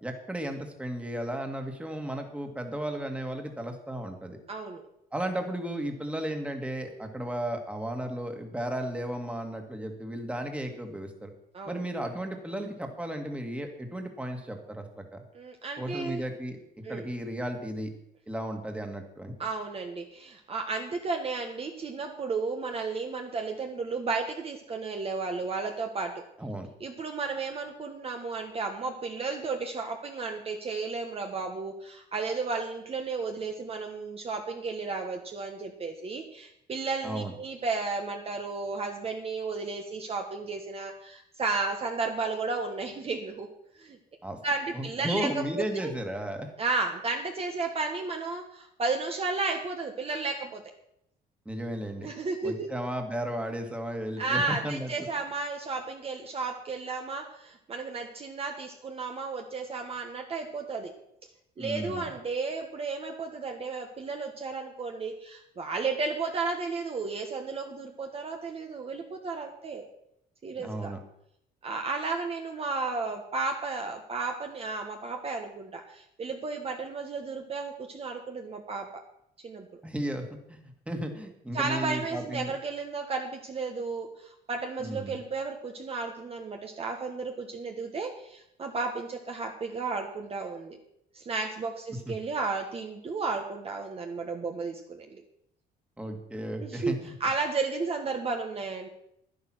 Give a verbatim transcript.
ఎక్కడ ఎంత స్పెండ్ జేయాలా అన్న విషయం మనకు పెద్దవాళ్ళు అనే వాళ్ళకి తెలుస్తా ఉంటది. అవును. అలాంటప్పుడు ఇగో ఈ పిల్లలేంటంటే అక్కడ వా ఆ ఓనర్‌లు బేరాలు లేవమ్మా అన్నట్లు జెప్తే వీళ్ళు దానికే ఏకోపయోగిస్తారు. మరి అవును. మీరు అటువంటి పిల్లలకి చెప్పాలంటే మీరు ఏ ఎటువంటి పాయింట్స్ చెప్తారు అసలక? హ్మ్. అంటే సోషల్ మీడియాకి హ్మ్. ఇక్కడికి రియాలిటీ ఇది ఇలా ఉంటది అన్నట్టు అంటే. అవునండి. ఆహ్, అందుకనే అండి చిన్నప్పుడు మనల్ని మన తల్లిదండ్రులు బయటికి తీసుకొని వెళ్ళేవాళ్ళు వాళ్ళతో పాటు. అవును. ఇప్పుడు మనం ఏమనుకుంటున్నాము అంటే, అమ్మ పిల్లలతోటి షాపింగ్ అంటే చేయలేంరా బాబు. అదేదో వాళ్ళ ఇంట్లోనే వదిలేసి మనం షాపింగ్‌కెళ్ళి రావచ్చు అని చెప్పేసి, పిల్లల్ని అవును. పే ఏమంటారు హస్బెండ్‌ని వదిలేసి షాపింగ్ చేసిన స సందర్భాలు గూడా ఉన్నాయి నేను. అస్ ఎట్లా అంటే పిల్లలు ఓహ్! మీరే లేకపోతే జేసారా? ఆ! గంట చేసే పని మనం పది నిమిషాల్లో అయిపోతది పిల్లలు లేకపోతే. నిజమేలెండి. వచ్చామా, బేరం ఆడేసామా, ఆ! వెళ్ళిపోయామా అన్నట్టు. తెచ్చేసామా, షాపింగ్‌కెళ్ షాప్‌కెళ్ళామా, మనకు నచ్చిందా, తీసుకున్నామా, వచ్చేసామా అన్నట్టు అయిపోతది. లేదు హ్మ్. అంటే ఇప్పుడు ఏమైపోతదంటే పిల్లలొచ్చారనుకోండి, వాళ్ళెటెళ్ళిపోతారో తెలీదు. ఏ సందులోకి దూరిపోతారో తెలీదు. వెళ్ళిపోతారంతే సీరియస్‌గా. అవును. ఆ! అలాగ నేను మా పాప పాపని ఆ! మా పాపే అనుకుంటా. వెళ్ళిపోయి బట్టల మధ్యలో దూరిపోయి అక్కడ కూర్చొని ఆడుకునేది మా పాప చిన్నప్పుడు. అయ్యో! ఇంక చాలా మీ భయమేసింది. షాపింగ్ ఎక్కడికెళ్ళిందో కనిపించలేదు. బట్టల హ్మ్. మధ్యలోకెళ్ళిపోయి అక్కడ కూర్చొని ఆడుతుందనమాట. స్టాఫ్ అందరూ కూర్చొని ఎతికితే మా పాప ఎంచక్కా హ్యాపీగా ఆడుకుంటా ఉంది. స్నాక్స్ బాక్స్ తీసుకెళ్ళి ఆహ్, తింటూ ఆడుకుంటా ఉందనమాట. ఒక బొమ్మ తీసుకొనెళ్ళి. ఓకే. ఓకే. అలా జరిగిన సందర్భాలున్నాయండి.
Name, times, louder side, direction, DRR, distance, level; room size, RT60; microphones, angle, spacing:
voice 1, 0.0-4.4 5.1-11.3 11.7-15.2 15.8-16.6 16.9-17.9 18.3-19.3 26.4-26.7 37.0-37.3 44.2-44.4 44.7-46.5 51.5-52.1 52.4-54.9 61.6-62.1 70.6-71.0 79.8-82.5 84.8-85.2 92.1-92.2 96.0-97.1, right 1 dB, 5° right, 4 dB, 2.0 m, -34 dB
voice 2, 4.5-4.8 11.5-11.8 15.3-16.2 16.8-17.1 19.4-26.2 26.8-43.5 43.8-44.0 44.4-45.3 45.7-45.9 46.6-50.6 52.0-52.7 54.2-60.9 61.6-69.9 70.4-71.0 71.6-79.0 79.4-79.8 81.5-90.8 91.1-95.2 96.6-96.9 97.2-98.9, right 4 dB, 35° right, 3 dB, 1.4 m, -33 dB
11.0 x 10.5 x 6.2 m, 0.76 s
cardioid pair, 110°, 17 cm